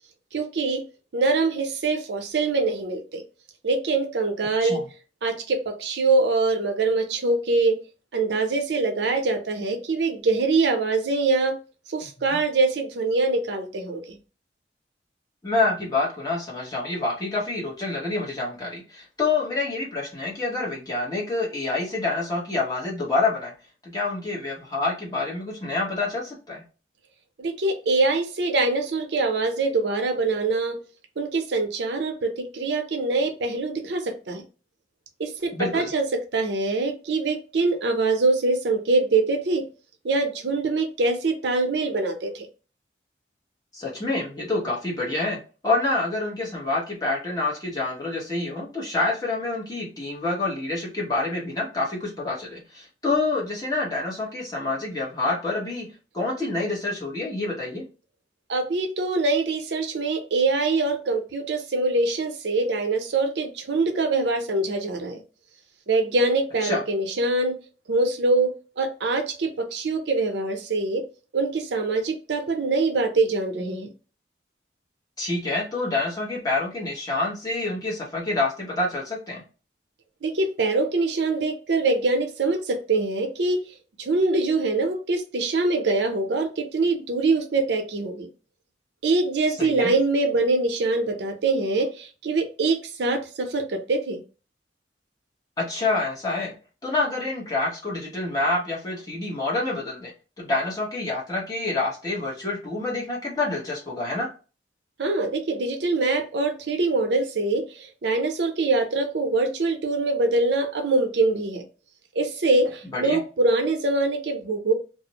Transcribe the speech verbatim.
क्योंकि नरम हिस्से फॉसिल में नहीं मिलते, लेकिन कंकाल अच्छा। आज के पक्षियों और मगरमच्छों के अंदाजे से लगाया जाता है कि वे गहरी आवाजें या फुफकार जैसी ध्वनियां निकालते होंगे। मैं आपकी बात को ना समझ रहा हूँ। ये वाक़ई काफ़ी रोचक लग रही है मुझे जानकारी। तो मेरा ये भी प्रश्न है कि अगर वैज्ञानिक ए आई से डायनासोर की आवाज़ें दोबारा बनाएँ, तो क्या उनके व्यवहार के बारे में कुछ नया पता चल सकता है? देखिए, ए आई से डायनासोर की आवाजें दोबारा बनाना उनके संचार और प्रतिक्रिया के नए पहलू दिखा सकता है। इससे पता बिल्कुल। चल सकता है कि वे किन आवाजों से संकेत देते थे या झुंड में कैसे तालमेल बनाते थे। सच में? ये तो काफ़ी बढ़िया है। और ना अगर उनके संवाद के पैटर्न आज के जानवरों जैसे ही हों, तो शायद फिर हमें उनकी टीम वर्क और लीडरशिप के बारे में भी ना काफ़ी कुछ पता चले। तो जैसे ना डायनासोर के सामाजिक व्यवहार पर अभी कौन-सी नई रिसर्च हो रही है, ये बताइए? अभी तो नई रिसर्च में ए आई और कंप्यूटर सिमुलेशन से डायनासोर के झुंड का व्यवहार समझा जा रहा है। वैज्ञानिक पैरों अच्छा। के निशान, घोंसलों और आज के पक्षियों के व्यवहार से उनकी सामाजिकता पर नई बातें जान रहे हैं। ठीक है, तो डायनासोर के पैरों के निशान से उनके सफर के रास्ते पता चल सकते हैं? देखिए, पैरों के निशान देखकर वैज्ञानिक समझ सकते हैं कि झुंड जो है ना वो किस दिशा में गया होगा और कितनी दूरी उसने तय की होगी। एक जैसी सही है। लाइन में बने निशान बताते हैं कि वे एक साथ सफर करते थे। अच्छा, ऐसा है। तो ना अगर इन ट्रैक्स को डिजिटल मैप या फिर थ्री डी मॉडल में बदल दें, तो डायनासोर के यात्रा के रास्ते वर्चुअल टूर में देखना कितना दिलचस्प होगा, है ना? हाँ, देखिए, डिजिटल मैप और थ्री डी मॉडल से डायनासोर की यात्रा को वर्चुअल टूर में बदलना अब मुमकिन भी है। इससे बढ़िया। लोग पुराने जमाने के भूगोल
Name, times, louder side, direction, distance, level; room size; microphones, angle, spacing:
voice 1, 0.3-0.8 1.1-3.2 3.6-4.8 5.2-7.8 8.1-11.6 11.9-14.2 27.4-30.8 31.2-34.5 35.2-39.6 40.0-42.5 58.5-65.2 65.9-67.5 67.9-68.5 68.8-71.0 71.3-73.9 80.2-83.6 84.0-88.3 89.0-94.2 105.0-111.6 112.1-114.7, right 3 dB, 75° right, 0.6 m, -24 dB
voice 2, 15.4-23.5 23.8-26.6 35.5-35.9 43.7-45.4 45.6-55.9 56.1-57.8 66.6-66.8 75.2-79.4 89.6-89.9 95.6-96.5 96.8-100.1 100.4-104.3 112.9-113.2, left 2 dB, 20° left, 0.9 m, -27 dB
2.4 x 2.0 x 2.8 m
head